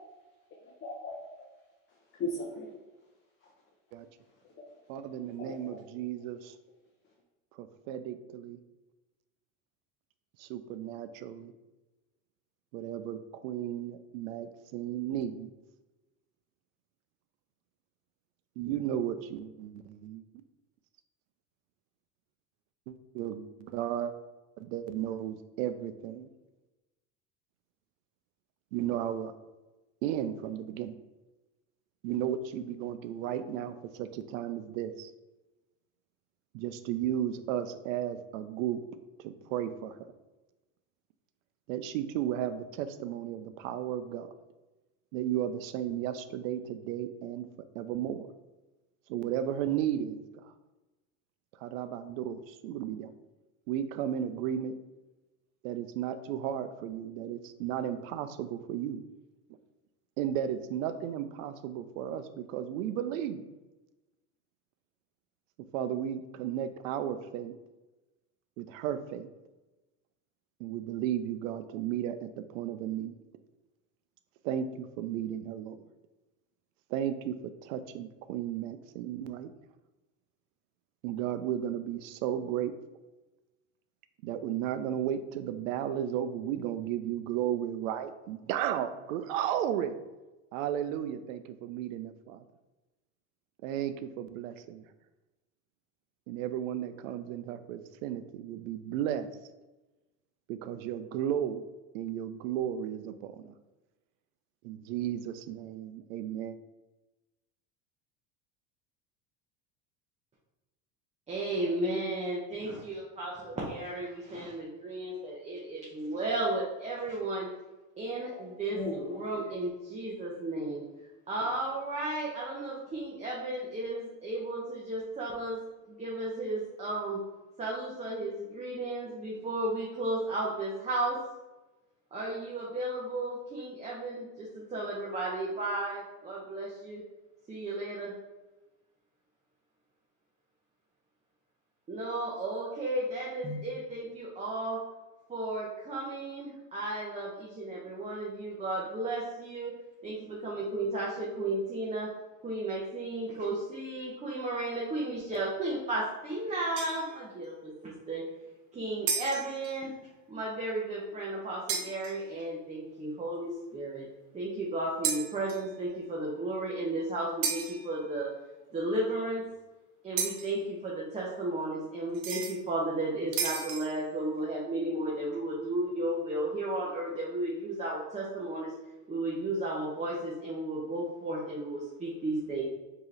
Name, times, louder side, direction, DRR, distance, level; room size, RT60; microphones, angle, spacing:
voice 1, 0.8-1.3 2.2-2.7 5.4-5.7 118.7-119.6, left 2 dB, 30° left, -2 dB, 0.6 m, -37 dB
voice 2, 4.9-6.5 7.5-8.6 10.4-11.5 12.7-15.5 18.6-20.2 22.9-24.1 24.6-26.3 28.7-29.3 30.0-31.0 32.0-35.1 36.5-38.8 39.2-40.0 41.7-44.3 45.1-47.5 47.7-48.3 49.1-50.5 51.6-53.1 53.7-54.7 55.6-59.0 60.2-63.4 65.7-67.5 68.6-69.3 70.6-73.1 74.4-75.8 76.9-79.5 81.0-82.7 84.2-89.9 90.5-92.4 93.6-94.8 96.3-99.3 100.5-101.6 101.9-103.5 104.6-106.6, right 10 dB, 85° right, 11 dB, 0.5 m, -34 dB
voice 3, 111.3-117.5 118.0-120.8 121.3-125.6 125.9-127.2 127.6-131.2 132.1-137.0 137.5-138.1 141.9-144.8 145.3-149.8 150.0-152.1 152.4-158.2 158.7-159.9 160.3-164.1 164.3-168.3 168.7-169.4 170.0-178.7 179.1-182.6, right 2 dB, 20° right, -4 dB, 0.7 m, -34 dB
sound 1, 156.8-157.1 159.1-159.8 161.7-162.2 165.0-165.8 167.4-167.9 170.2-170.6 172.1-172.5 173.3-174.0, right 6 dB, 60° right, 0.8 m, -33 dB
4.6 x 2.9 x 3.1 m, 1.1 s
supercardioid pair, 125°, 38 cm